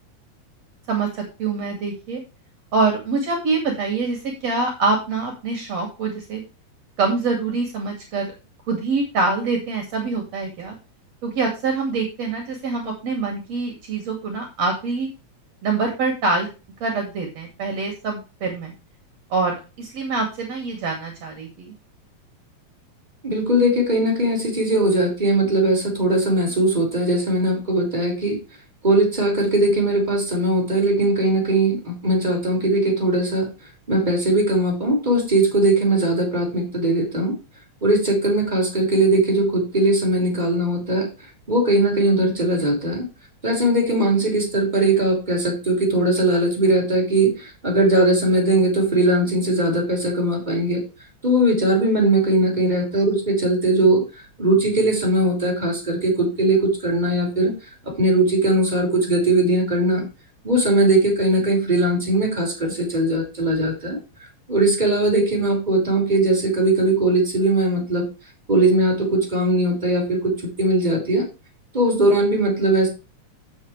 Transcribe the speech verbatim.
समझ सकती हूँ मैं देखिए। और मुझे आप ये बताइए जैसे क्या आप ना अपने शौक को जैसे कम ज़रूरी समझकर खुद ही टाल देते हैं, ऐसा भी होता है क्या? क्योंकि अक्सर हम देखते हैं ना जैसे हम अपने मन की चीज़ों को ना आखिरी नंबर पर टाल कर रख देते हैं, पहले सब फिर मैं। और इसलिए मैं आपसे ना ये जानना चाह रही थी। बिल्कुल देखिए, कहीं न कहीं ऐसी चीज़ें हो जाती हैं, मतलब ऐसा थोड़ा-सा महसूस होता है। जैसे मैंने आपको बताया कि कॉलेज से आकर के देखिए मेरे पास समय होता है, लेकिन कहीं न कहीं अ, मैं चाहता हूँ कि देखिए थोड़ा-सा मैं पैसे भी कमा पाऊँ, तो उस चीज़ को देखिए मैं ज़्यादा प्राथमिकता दे देता हूँ। और इस चक्कर में ख़ास करके लिए देखिए जो खुद के लिए समय निकालना होता है, वो कहीं न कहीं उधर चला जाता है। तो ऐसे में देखिए मानसिक स्तर पर एक आप कह सकते हो कि थोड़ा-सा लालच भी रहता है कि अगर ज़्यादा समय देंगे तो फ्रीलांसिंग से ज़्यादा पैसा कमा पाएँगे। तो वो विचार भी मन में कहीं न कहीं रहता है, और उसके चलते जो रुचि के लिए समय होता है, ख़ास करके खुद के लिए कुछ करना या फिर अपनी रुचि के अनुसार कुछ गतिविधियाँ करना, वो समय देखिए कहीं न कहीं फ्रीलांसिंग में ख़ासकर से चल जा चला जाता है। और इसके अलावा देखिए मैं आपको बताऊँ कि जैसे कभी-कभी कॉलेज से भी मैं मतलब कॉलेज में या तो कुछ काम नहीं होता या फिर कुछ छुट्टी मिल जाती है, तो उस दौरान भी मतलब ऐस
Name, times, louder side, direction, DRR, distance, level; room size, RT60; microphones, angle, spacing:
voice 1, 0.9-2.2 2.7-6.4 7.0-8.3 8.7-10.8 11.2-15.1 15.6-16.5 16.8-18.7 19.3-21.7 52.7-52.8, right 3 dB, 60° right, 2 dB, 3.5 m, -25 dB
voice 2, 23.2-28.4 28.8-33.5 33.9-37.3 37.8-41.1 41.5-43.1 43.4-50.8 51.2-54.0 54.4-57.5 57.8-60.1 60.4-64.0 64.5-68.1 68.5-71.3 71.7-72.9, right 1 dB, 15° right, -1 dB, 5.1 m, -20 dB
12.5 x 7.3 x 3.3 m, 0.29 s
omnidirectional pair, 3.4 m